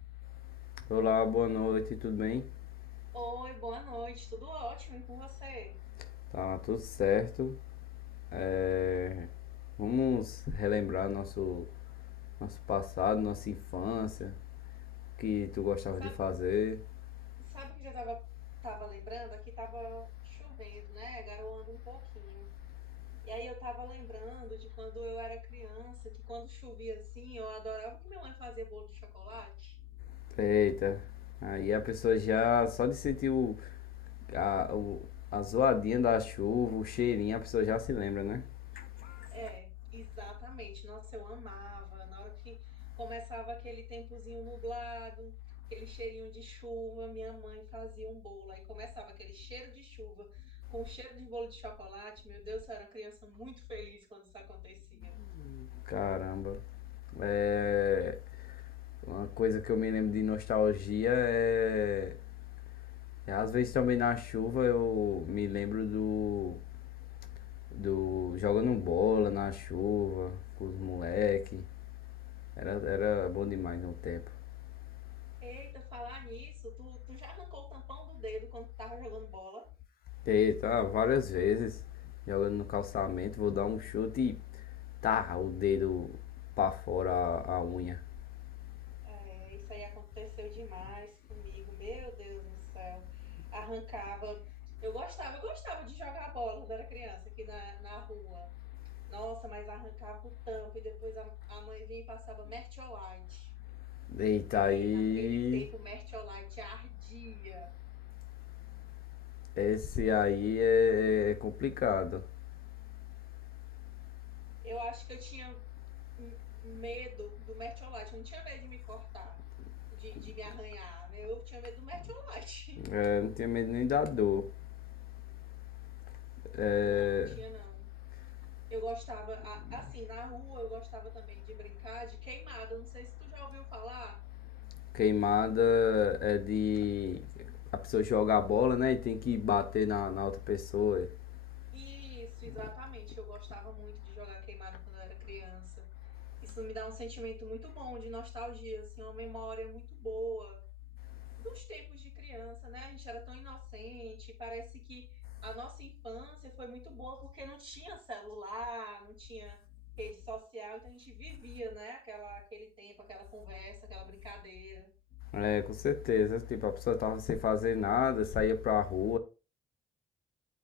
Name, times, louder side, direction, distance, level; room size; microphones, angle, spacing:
voice 1, 0.9-2.4 6.3-7.5 8.3-9.3 9.8-11.7 12.4-14.3 15.2-16.8 30.4-31.0 31.4-33.6 34.3-35.0 35.3-38.4 38.8-39.2 55.4-56.6 57.2-58.1 59.1-62.1 63.3-66.6 67.7-71.6 72.6-74.2 80.3-81.7 82.3-84.4 85.0-86.1 86.6-88.0 104.1-105.6 109.6-112.2 122.8-124.5 126.6-127.4 134.9-137.2 137.7-141.1 142.4-142.5 165.3-169.2, left 8 dB, 80° left, 0.8 m, -30 dB
voice 2, 3.1-5.8 16.0-16.2 17.4-18.2 18.6-22.5 23.2-29.8 39.3-45.4 45.7-55.2 75.4-79.7 89.0-94.4 94.8-98.5 99.1-103.5 104.5-107.7 114.6-115.6 116.2-119.4 119.9-122.9 126.8-127.9 128.7-134.2 141.7-145.9 146.4-150.7 151.4-155.1 155.4-159.6 160.0-164.9, right 1 dB, 35° right, 3.3 m, -45 dB
8.8 x 4.6 x 2.6 m
cardioid pair, 60°, 15 cm